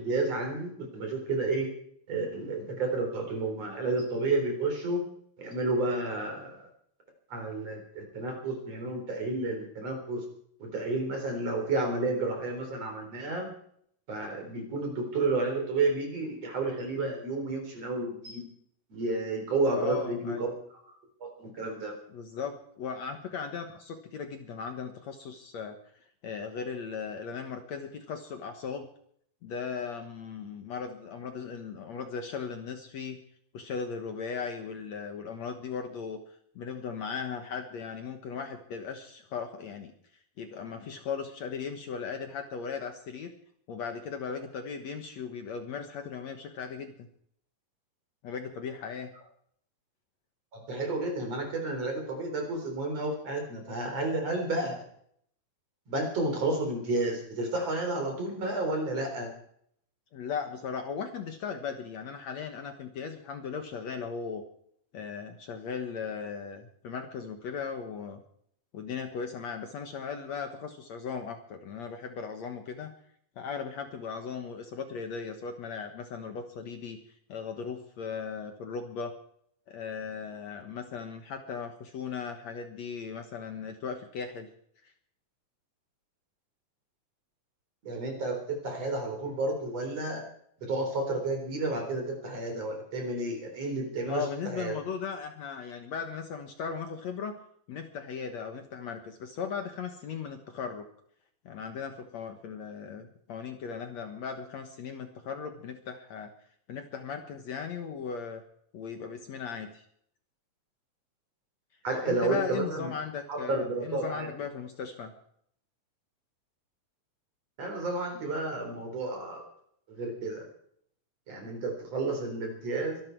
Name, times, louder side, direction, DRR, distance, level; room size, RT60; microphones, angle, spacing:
voice 1, 0.0-1.7 2.1-5.0 5.4-6.7 7.3-10.2 10.6-13.5 14.1-18.4 18.9-20.8 21.2-22.0 50.5-54.8 55.9-59.3 87.8-90.2 90.6-94.7 111.8-112.9 113.3-114.3 117.6-119.5 119.9-120.4 121.3-123.0, right 2 dB, 45° right, 3 dB, 4.8 m, -31 dB
voice 2, 19.7-20.5 22.1-25.8 26.2-28.9 29.4-33.2 33.5-39.9 40.4-43.3 43.7-47.1 48.2-49.1 60.1-64.4 64.9-68.2 68.7-72.9 73.4-77.0 77.3-79.2 79.7-84.5 84.8-84.9 94.1-97.4 97.7-100.9 101.5-106.3 106.7-108.4 108.7-109.9 111.9-115.1, left 6 dB, 60° left, 6 dB, 2.2 m, -37 dB
24.0 x 12.0 x 4.6 m, 0.67 s
omnidirectional pair, 4.1 m